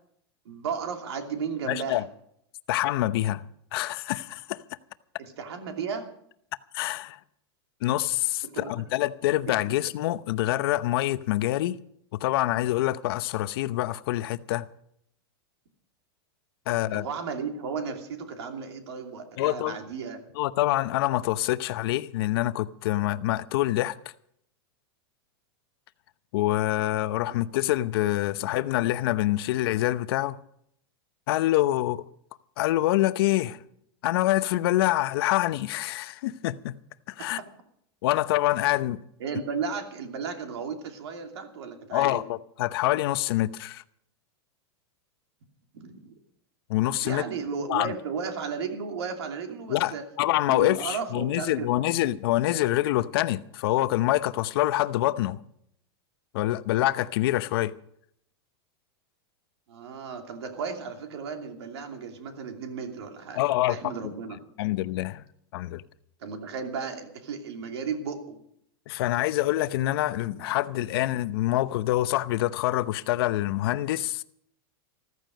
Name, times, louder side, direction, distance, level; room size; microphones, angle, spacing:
voice 1, 0.4-2.1 5.2-6.1 8.5-8.7 9.5-9.6 16.7-20.2 27.3-27.4 39.2-42.2 45.7-46.2 47.0-50.0 50.5-51.9 59.7-64.4 66.2-68.4 70.3-70.4, right 6 dB, 85° right, 2.7 m, -34 dB
voice 2, 1.7-2.0 2.7-3.4 3.7-4.6 6.7-7.2 7.8-11.8 12.1-14.6 16.7-17.1 19.4-19.8 20.4-24.0 26.3-30.4 31.3-32.0 32.6-33.6 34.0-36.8 37.1-37.4 38.0-39.0 41.9-43.8 46.7-47.2 47.6-47.9 49.7-55.4 56.3-57.7 63.4-64.1 64.6-65.2 65.5-65.8 68.9-74.2, left 15 dB, 65° left, 0.8 m, -26 dB
14.5 x 14.0 x 5.3 m
supercardioid pair, 135°, 14 cm